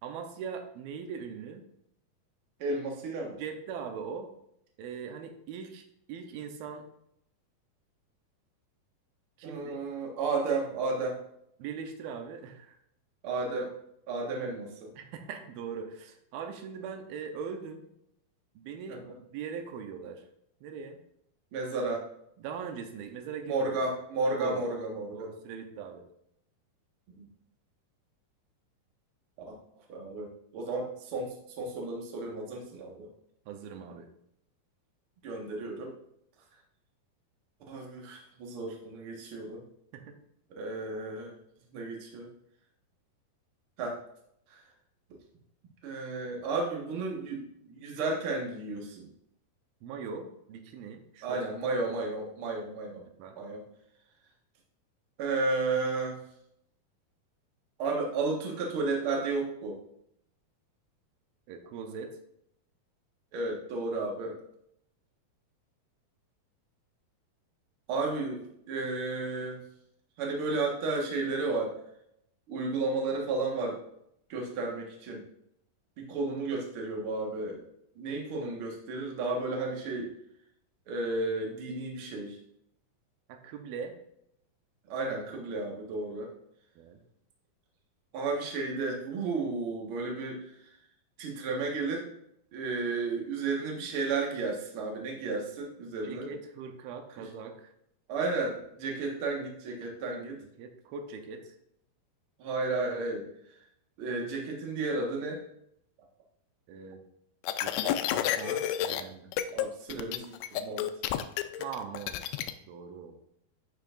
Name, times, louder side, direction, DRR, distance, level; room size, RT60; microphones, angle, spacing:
voice 1, 0.0-1.6 3.4-4.3 4.8-5.8 6.1-6.8 9.4-9.8 11.6-12.8 15.0-17.9 18.6-19.0 19.3-20.3 20.6-21.0 22.4-23.8 24.4-24.6 25.1-26.0 33.5-34.1 39.9-40.1 49.8-51.4 53.2-53.4 61.5-62.2 83.3-84.0 86.8-87.0 96.0-97.7 100.6-101.6 106.7-107.0 107.6-109.3 111.6-112.4 112.7-113.4, right 6 dB, 80° right, 5 dB, 2.6 m, -41 dB
voice 2, 2.6-3.4 9.4-11.2 13.2-13.7 14.1-14.9 18.9-19.1 21.5-22.1 23.5-25.3 27.1-27.3 29.5-29.6 29.9-33.1 35.2-35.9 37.7-39.6 40.5-41.3 41.7-42.3 43.8-44.0 44.5-44.6 45.8-49.1 51.2-53.0 53.4-53.7 55.2-56.2 57.8-59.8 63.3-64.4 67.9-69.6 70.2-71.7 72.5-73.8 74.3-75.2 76.0-77.6 77.9-80.1 80.9-82.4 84.8-86.3 88.1-90.7 91.2-92.1 92.5-96.3 97.2-97.3 98.1-100.4 102.4-103.2 104.0-105.4 109.0-109.1 109.5-110.9, right 3 dB, 55° right, -1 dB, 1.5 m, -33 dB
sound 1, 107.4-109.0 109.3-109.7 109.9-112.5, left 11 dB, 90° left, 2.5 m, -30 dB
10.5 x 5.6 x 2.5 m, 0.75 s
omnidirectional pair, 4.5 m